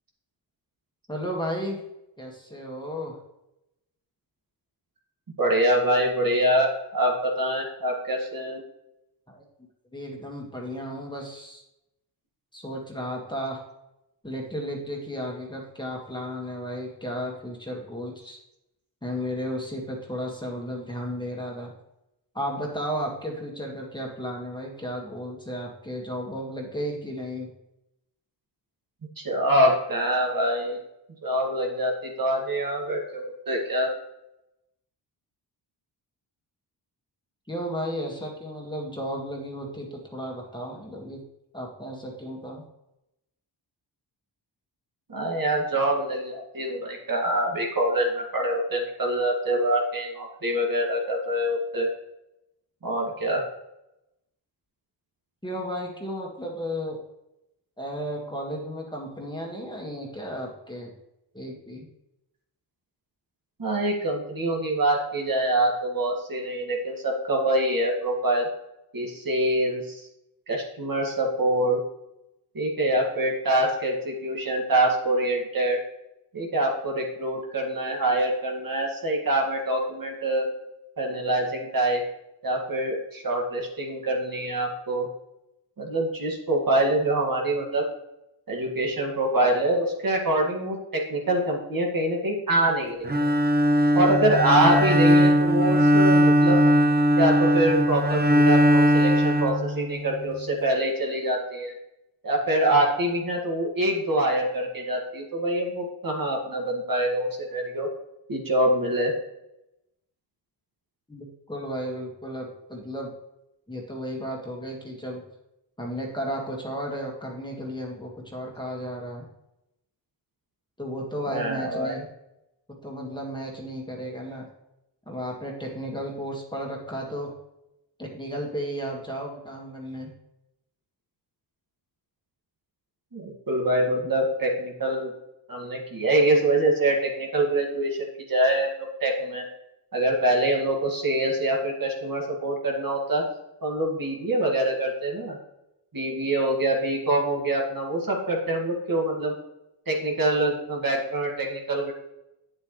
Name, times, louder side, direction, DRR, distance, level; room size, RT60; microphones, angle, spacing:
voice 1, 1.1-1.8 2.2-3.2 9.3-9.4 9.9-11.6 12.5-13.6 14.2-18.4 19.0-21.7 22.3-27.5 37.5-41.2 41.5-42.6 55.4-57.0 57.8-60.9 61.3-61.9 111.1-113.1 113.7-115.2 115.8-119.3 120.8-122.0 122.8-124.5 125.1-127.3 128.0-130.1, equal, 10° left, -1 dB, 1.8 m, -34 dB
voice 2, 5.4-8.6 29.2-30.8 31.2-33.9 45.1-51.9 52.8-53.4 63.6-68.5 68.9-70.0 70.5-71.8 72.5-75.8 76.3-80.5 81.0-82.0 82.4-85.1 85.8-87.8 88.5-93.1 93.9-96.6 97.1-101.7 102.2-107.9 108.3-109.1 121.3-122.0 133.1-135.1 135.5-139.4 139.9-143.2 143.6-145.4 145.9-149.3 149.9-151.9, right 1 dB, 45° right, 0 dB, 2.2 m, -25 dB
Bowed string instrument, 93.0-100.2, equal, 20° right, 0.8 m, -19 dB
8.9 x 7.5 x 3.2 m, 0.88 s
cardioid pair, 80°, 46 cm